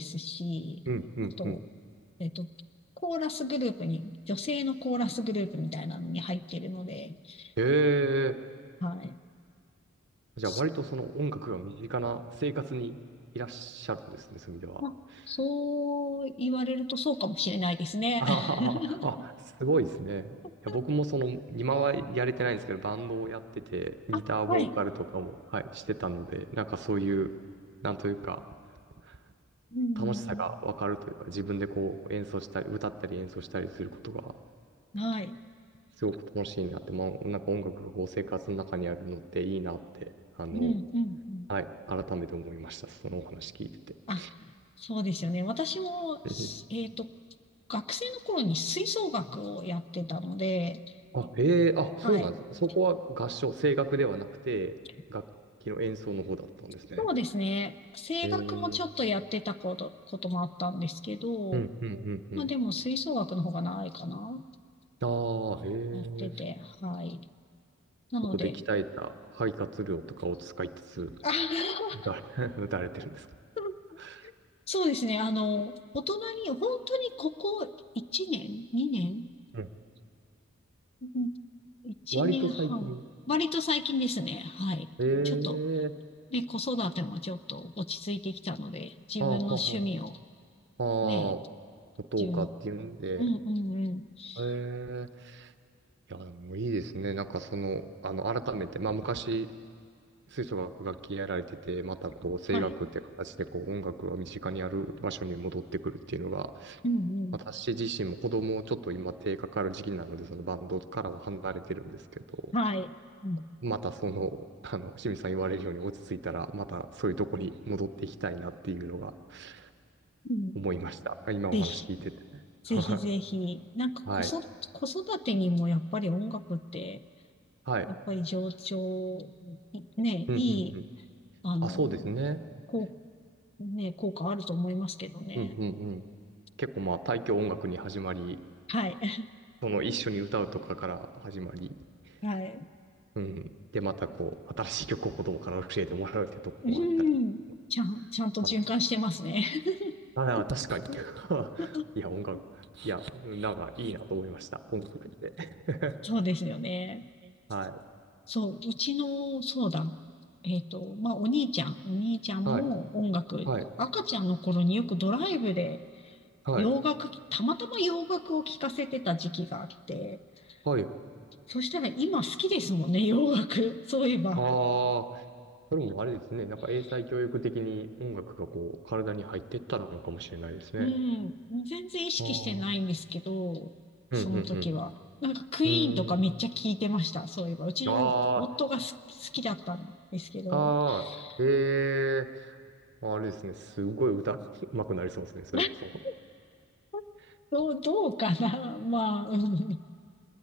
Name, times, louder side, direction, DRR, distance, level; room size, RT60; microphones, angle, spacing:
voice 1, 0.0-0.8 1.2-1.6 2.2-2.5 3.0-7.5 8.8-9.2 10.4-10.6 14.8-14.9 15.3-19.1 20.7-20.8 24.5-24.7 29.7-30.4 34.9-35.4 40.5-41.5 44.1-44.3 44.8-47.1 47.7-50.8 52.0-52.3 57.0-61.6 62.4-64.4 65.9-67.2 68.1-68.6 71.2-72.1 73.6-74.3 74.7-77.7 78.0-79.3 81.0-81.3 81.8-82.9 83.3-84.9 85.2-85.6 86.3-90.2 91.0-91.3 92.2-92.5 93.2-94.5 102.5-102.7 106.8-107.4 112.5-112.9 113.2-113.4 120.2-120.6 121.5-121.8 122.6-123.9 124.2-124.4 124.7-127.0 128.1-130.7 131.4-132.1 132.7-132.9 133.6-135.5 138.7-139.3 139.9-140.0 142.2-142.7 146.6-147.4 147.7-149.9 150.9-151.0 151.6-151.8 152.3-152.4 156.0-157.1 158.3-159.9 160.4-163.5 163.8-165.8 166.6-170.2 171.5-174.4 180.8-183.7 184.2-184.9 185.2-191.2 195.5-195.7 196.0-196.1 196.9-197.0 197.5-199.8, left 1 dB, 30° left, 12 dB, 0.6 m, -31 dB
voice 2, 0.9-1.6 7.6-8.3 10.4-13.0 13.3-14.8 18.2-19.3 19.6-27.3 27.8-28.4 29.1-29.2 30.0-34.3 36.0-40.1 40.4-40.7 41.5-43.7 44.1-44.3 46.2-46.5 51.1-54.7 55.1-55.2 55.6-57.1 58.2-58.8 61.5-62.4 65.0-66.3 68.3-71.1 71.9-73.3 74.0-74.2 79.5-79.7 82.1-83.0 85.0-85.9 89.2-89.8 90.8-91.4 92.0-93.2 94.4-95.5 96.1-99.5 100.3-106.8 107.5-112.5 113.6-114.4 114.6-119.7 120.5-122.1 122.7-123.0 124.1-124.3 127.7-127.9 130.3-130.8 131.6-132.4 135.3-136.0 136.6-138.4 139.6-141.7 143.2-146.8 150.2-154.9 155.2-155.9 157.2-157.8 162.5-162.6 163.5-163.6 166.4-166.7 170.6-170.9 174.4-175.2 175.7-180.9 182.2-182.6 184.1-184.7 185.6-186.2 187.9-188.5 190.5-191.1 191.4-192.6 193.0-194.4 194.7-195.6, right 3 dB, 55° right, 10 dB, 0.9 m, -32 dB
25.0 x 21.0 x 9.8 m, 2.2 s
head